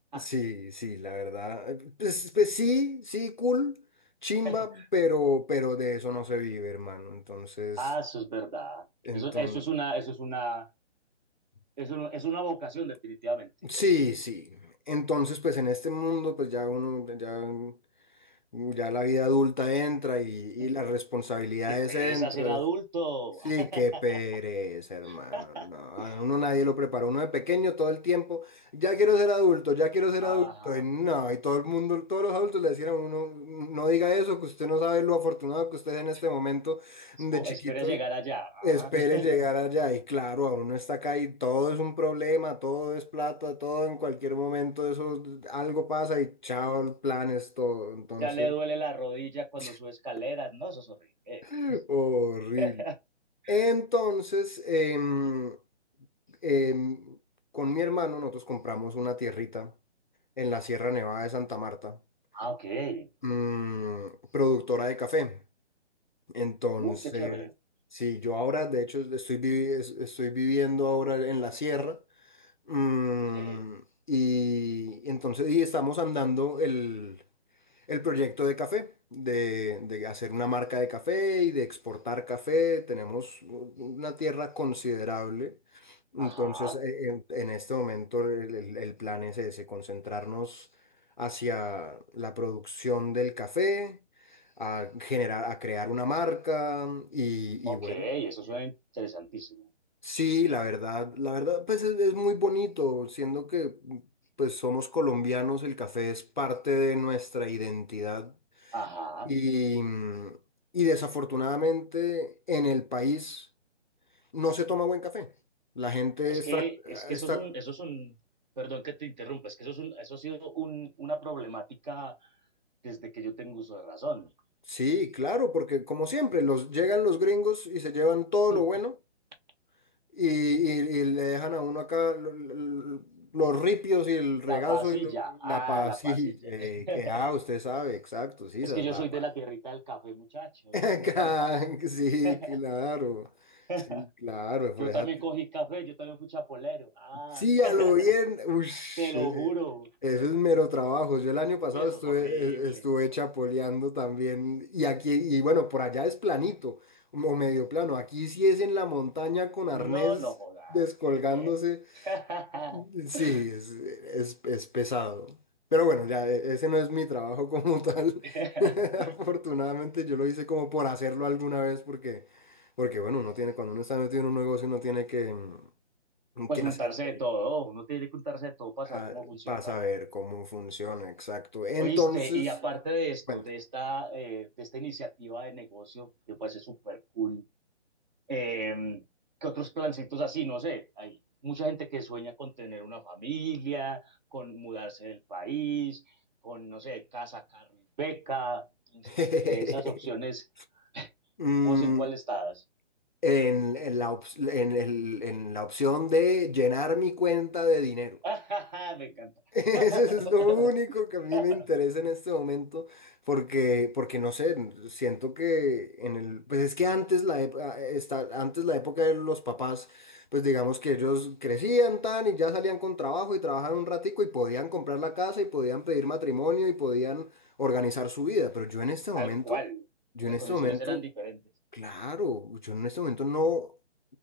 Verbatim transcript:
Sí, sí, la verdad. Pues, pues sí, sí, cool, chimba, pero, pero de eso no se vive, hermano. Ah, Entonces, eso es verdad. Eso, eso es entonces, una, eso es una, eso es una vocación, definitivamente. sí, sí. Entonces, pues en este mundo, pues ya uno, ya, ya la vida adulta entra y, y las qué responsabilidades pereza ser entran. adulto. Sí, qué pereza, hermano. No, a uno nadie lo prepara. Uno de pequeño todo el tiempo, ya quiero ser adulto, ya quiero ser adulto. Y Ajá. no, y todo el mundo, todos los adultos le decían a uno, no diga eso, que usted no sabe lo afortunado que usted es en este momento de O espere chiquito. llegar allá. Ajá. Espere llegar allá. Y claro, a uno está acá y todo es un problema, todo es plata, todo en cualquier momento, eso, algo pasa y chao, planes, todo. Ya le Entonces, duele la rodilla cuando sube escaleras. No, eso es horrible. horrible. Entonces, em, em, con mi hermano nosotros compramos una tierrita en la Sierra Nevada de Santa Marta, Ah, ok. mm, productora de café. Uh, qué Entonces, chévere. sí, yo ahora, de hecho, estoy, vivi- es- estoy viviendo ahora en la sierra. Sí. mm, y entonces, y estamos andando el, el proyecto de café, de, de hacer una marca de café y de exportar café. Tenemos una tierra considerable. Entonces, Ajá. eh, en, en este momento el, el- el plan es ese, concentrarnos hacia la producción del café, a generar, a crear una marca y, y Ok, bueno, eso suena interesantísimo. sí, la verdad, la verdad, pues es, es muy bonito, siendo que pues somos colombianos, el café es parte de nuestra identidad Ajá. y, y desafortunadamente en el país no se toma buen café. La gente Es está, que, es que eso es está un, eso es un, perdón que te interrumpa, es que eso es un, eso ha sido un- una problemática desde que yo tengo uso de razón. Sí, claro, porque como siempre, los, llegan los gringos y se llevan todo lo bueno y, y- y le dejan a uno acá lo- lo- los ripios y el La regazo y lo- pasilla, la ah, la paz y pasilla. eh, que, ah, usted sabe, exacto, sí, Es esa que es yo la soy de la paz. tierrita del café, muchacho. Acá, sí, claro, sí, claro, Yo también fíjate. cogí café, yo también fui chapolero. Ah, Sí, a lo bien, te ush, lo ese- juro. eso es mero trabajo. Yo el año pasado Eso es estuve, e- horrible. estuve chapoleando también y aquí, y bueno, por allá es planito o medio plano. Aquí sí es en la montaña con No, no arnés jodas, ¿qué? descolgándose. Sí, es, es, es pesado. Pero bueno, ya e- ese no es mi trabajo como tal. Afortunadamente yo lo hice como por hacerlo alguna vez porque, porque bueno, uno tiene, cuando uno está metido en un negocio, uno tiene que, que Pues untarse de hacerlo todo, uno tiene que untarse de todo para saber cómo para funciona. saber cómo funciona, exacto. Oíste, y Entonces, aparte de esto, cuenta. de esta, eh, de esta iniciativa de negocio, que parece súper cool, eh, ¿qué otros plancitos así? No sé, hay mucha gente que sueña con tener una familia, con mudarse del país, con, no sé, casa, carro y beca. Entonces, de esas opciones, ¿vos en cuál Mm, estás? en, en la, ops- en el- en la opción de llenar mi cuenta de dinero. Me encanta. Eso es lo único que a mí me interesa en este momento, porque, porque no sé, siento que en el, pues es que antes la, ep- ah, esta- antes la época de los papás, pues digamos que ellos crecían tan y ya salían con trabajo y trabajaban un ratico y podían comprar la casa y podían pedir matrimonio y podían organizar su vida, pero yo en este Tal momento, cual. yo en Las este condiciones eran momento, diferentes. claro, yo en este momento no.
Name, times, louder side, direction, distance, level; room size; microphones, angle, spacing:
voice 1, 0.1-3.8 4.2-7.8 9.1-9.6 13.7-17.7 18.5-22.6 23.4-25.3 25.6-38.0 38.6-48.5 49.6-49.7 51.4-52.8 53.5-55.6 56.4-57.2 57.5-59.7 60.4-62.0 63.2-65.4 66.3-67.4 67.9-72.0 72.7-77.2 77.9-85.6 85.8-90.7 91.2-94.0 94.3-98.1 100.0-104.0 104.4-108.3 108.6-108.7 109.3-110.4 110.7-113.5 114.3-115.3 115.8-117.5 124.7-128.9 130.1-135.1 135.4-139.0 140.7-143.3 143.9-145.1 147.3-149.5 150.0-156.8 157.1-160.2 160.7-162.1 162.7-165.4 165.7-168.3 168.6-175.7 176.4-176.7 178.9-179.1 179.5-182.4 183.3-183.4 199.1-199.9 201.4-202.1 203.2-208.2 209.5-227.3 227.6-229.6 230.2-231.0 231.7-233.7, left 3 dB, 45° left, 0.4 m, -29 dB
voice 2, 7.8-8.9 9.1-10.7 11.8-13.5 13.8-13.9 20.6-20.7 21.7-24.2 25.0-25.7 26.0-26.2 30.2-30.8 37.3-39.2 48.2-51.0 51.3-51.4 52.6-53.0 53.4-53.6 62.3-63.1 66.8-67.5 73.3-73.6 86.2-86.8 97.7-99.7 108.7-109.3 116.3-118.2 118.6-122.2 122.8-124.3 128.5-128.6 134.4-136.3 136.6-137.2 138.6-141.5 142.2-142.6 143.7-144.1 144.8-147.9 148.7-149.9 150.2-150.3 151.7-152.8 159.7-161.5 162.0-162.8 163.1-163.4 168.2-169.1 176.5-179.8 181.8-187.4 188.3-189.0 189.4-196.0 196.4-199.2 199.4-200.5 200.7-201.1 201.6-202.6 208.2-209.3 209.7-210.0 210.5-210.7 211.3-211.4 229.1-229.8 230.2-231.4, right 3 dB, 40° right, 1.0 m, -35 dB
2.8 x 2.6 x 3.7 m
hypercardioid pair, 165°, 35 cm